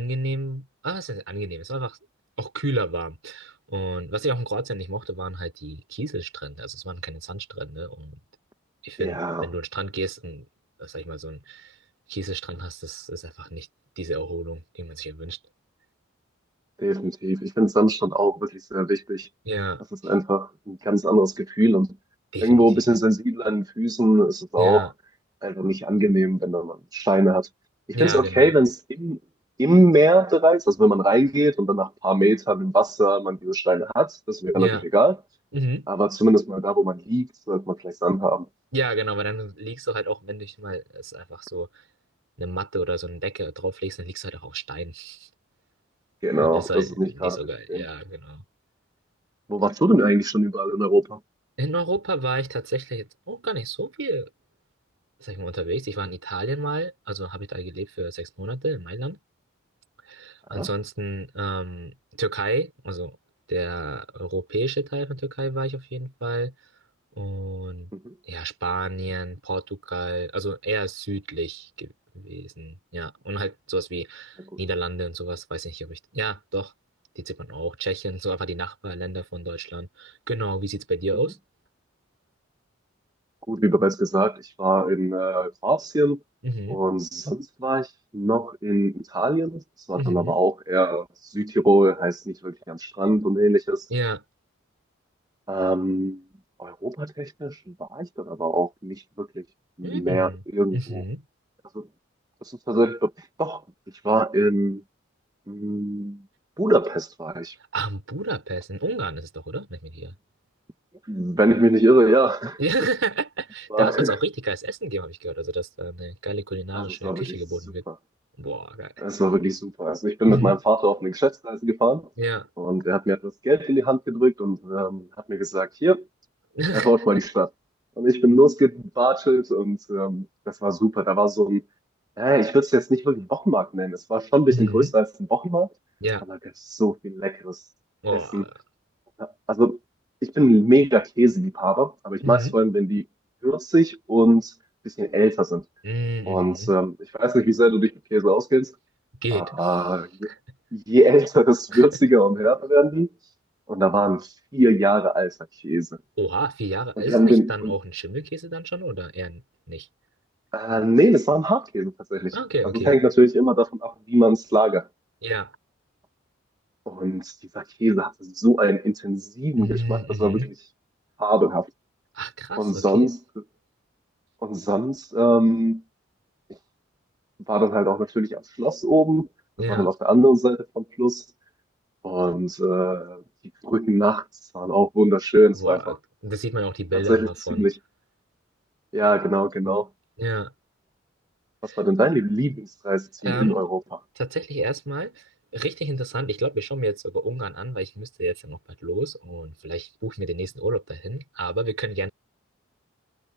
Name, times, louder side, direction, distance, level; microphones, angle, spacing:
voice 1, 0.0-2.0 2.4-8.2 8.8-10.4 10.8-11.7 12.1-13.7 14.0-15.4 19.4-19.8 22.3-22.6 24.6-24.9 27.9-28.5 34.5-34.8 35.5-35.9 38.7-41.7 42.4-45.3 46.4-48.4 51.6-54.3 55.2-59.2 60.1-63.2 63.5-66.5 67.2-67.9 68.3-71.9 72.1-76.7 77.1-81.4 86.4-86.8 90.0-90.4 93.9-94.2 99.8-100.4 100.7-101.2 107.7-110.1 112.6-117.8 118.4-118.9 120.2-120.6 122.2-122.5 126.5-126.9 134.5-134.9 136.0-136.3 138.0-138.5 142.2-142.5 145.8-146.7 149.2-149.7 150.2-150.3 151.7-152.0 156.2-159.4 159.7-159.9 162.3-163.0 165.2-165.5 169.6-170.5 172.2-173.1 179.6-179.9 185.5-186.0 186.2-187.6 190.2-190.5 191.6-191.8 193.2-193.6 194.2-195.2 195.5-202.1, right 2 dB, 90° right, 4.5 m, -29 dB
voice 2, 9.0-9.4 16.8-19.3 20.0-21.9 22.4-24.9 25.4-27.5 28.0-29.2 29.6-35.2 35.9-38.4 46.2-47.4 47.7-47.8 49.5-51.2 60.5-60.7 83.5-86.2 86.7-87.9 88.1-89.6 89.9-91.0 91.3-93.8 95.5-96.2 96.6-99.4 99.8-101.0 101.7-101.8 102.7-103.1 103.4-103.6 104.0-104.8 105.5-106.2 106.6-107.5 111.1-112.6 113.7-114.2 116.7-117.2 119.0-122.1 122.6-126.0 126.8-127.5 128.0-130.2 130.6-131.6 132.2-135.7 136.7-137.6 138.1-138.4 139.2-139.8 140.2-143.0 143.4-144.5 144.8-145.6 146.3-146.9 147.2-148.7 149.3-150.3 150.7-153.1 153.7-154.3 154.5-155.3 155.6-155.9 157.1-157.7 160.5-162.3 162.7-164.8 166.9-170.4 171.2-171.7 172.6-173.2 174.4-175.8 177.5-179.3 179.7-181.2 182.0-183.2 183.6-184.2 184.5-185.9 187.1-187.3 187.6-187.7 188.9-189.9 191.8-193.8, right 1 dB, 20° right, 1.1 m, -21 dB
head